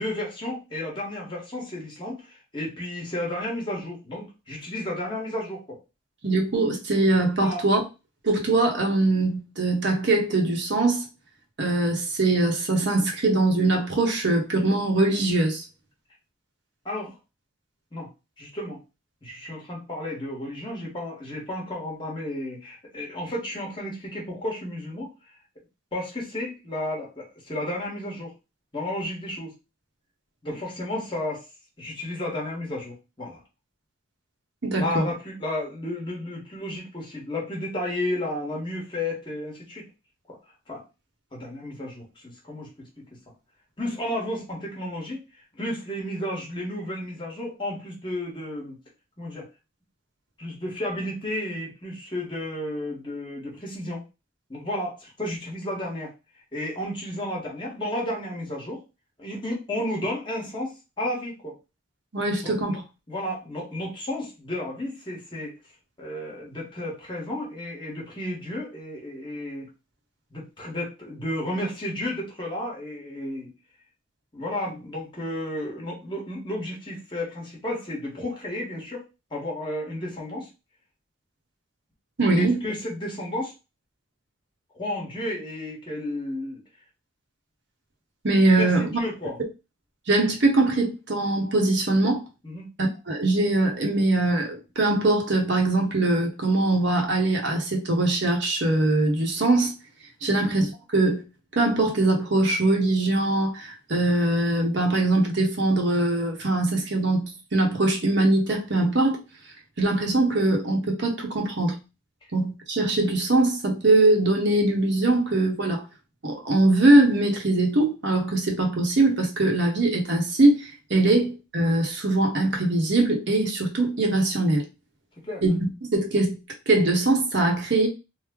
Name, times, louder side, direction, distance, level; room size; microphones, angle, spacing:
voice 1, 0.0-5.8 7.4-7.6 16.8-17.2 17.9-18.1 18.4-18.8 19.2-25.1 25.9-28.3 28.7-29.5 30.4-31.4 31.8-33.4 34.8-39.8 40.3-40.4 40.7-40.8 41.3-43.2 43.8-45.2 45.6-48.8 49.2-49.5 50.4-54.0 54.5-56.1 56.5-58.8 59.2-61.5 62.4-62.8 63.1-65.6 66.0-69.7 70.3-73.5 74.3-80.5 82.3-83.5 84.7-86.6 88.6-89.4 92.4-92.7 100.2-100.4 125.2-125.4, left 1 dB, 25° left, 1.0 m, -32 dB
voice 2, 6.2-7.8 8.2-11.0 11.6-15.6 34.6-35.0 62.1-62.8 82.2-82.6 88.2-89.0 90.1-92.2 92.8-99.7 100.2-101.2 101.6-109.2 109.8-111.8 112.3-115.8 116.2-124.6 125.4-125.6 125.9-126.4 126.7-127.9, right 2 dB, 55° right, 0.9 m, -22 dB
3.2 x 2.1 x 3.5 m
head